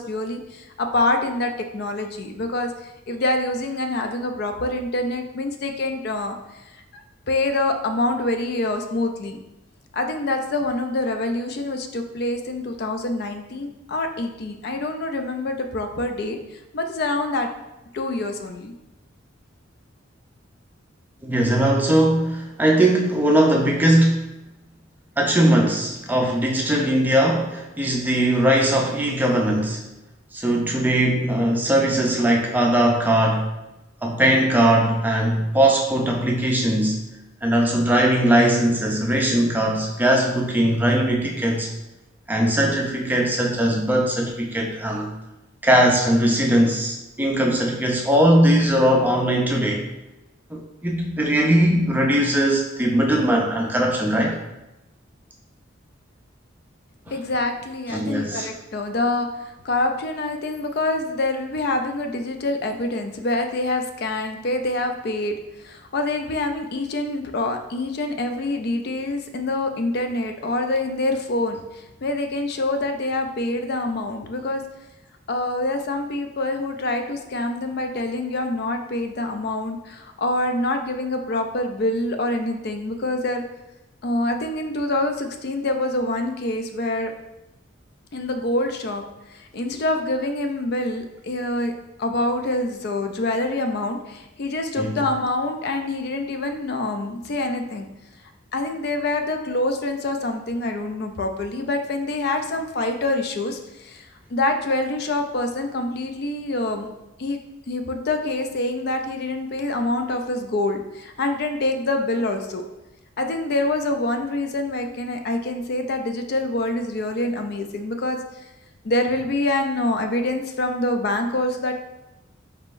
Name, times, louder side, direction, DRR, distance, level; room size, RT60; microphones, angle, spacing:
voice 1, 0.0-7.0 7.3-9.4 9.9-17.5 17.9-18.7 57.1-74.6 75.3-83.4 84.0-87.1 88.1-91.7 92.0-97.9 98.5-106.9 107.2-107.4 107.7-112.6 113.2-118.2 118.8-121.7, left 2 dB, 55° left, 6 dB, 0.4 m, -26 dB
voice 2, 21.2-24.3 25.2-29.8 30.3-33.5 34.0-37.0 37.4-41.7 42.3-45.2 45.6-49.8 50.5-54.4 57.9-58.5 94.8-95.0, right 1 dB, 10° right, 0 dB, 0.5 m, -20 dB
4.3 x 3.6 x 2.5 m, 0.97 s
head